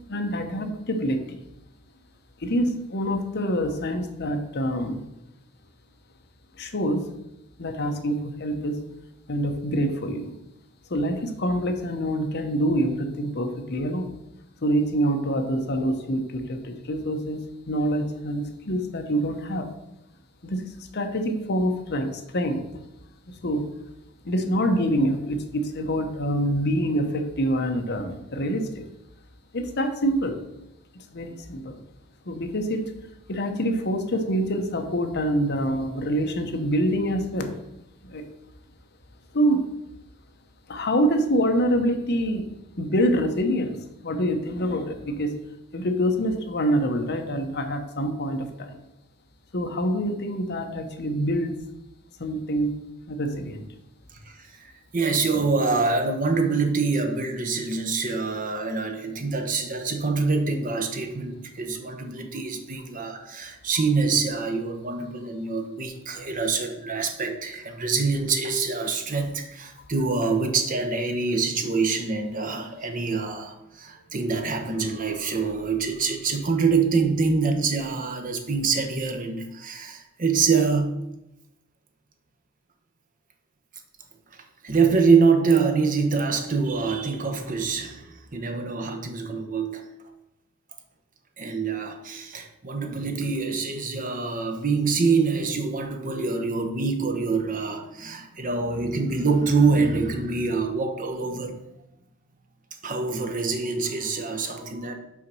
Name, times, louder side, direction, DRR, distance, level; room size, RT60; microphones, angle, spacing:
voice 1, 0.1-1.2 2.4-5.0 6.6-7.0 7.6-8.8 9.3-10.3 10.9-14.1 14.6-17.4 17.7-19.7 20.4-22.7 23.4-23.6 24.2-28.8 29.5-30.4 30.9-31.8 32.3-32.9 33.3-37.5 38.0-38.2 39.3-39.6 40.7-42.5 42.8-43.8 44.0-45.3 45.7-48.8 49.5-51.5 52.2-52.7 53.1-53.7, equal, 55° left, 5 dB, 0.9 m, -26 dB
voice 2, 54.6-81.0 84.6-88.1 88.3-89.9 91.4-101.6 102.8-105.0, right 4 dB, 40° right, 5 dB, 0.9 m, -25 dB
6.0 x 4.0 x 6.2 m, 0.86 s
head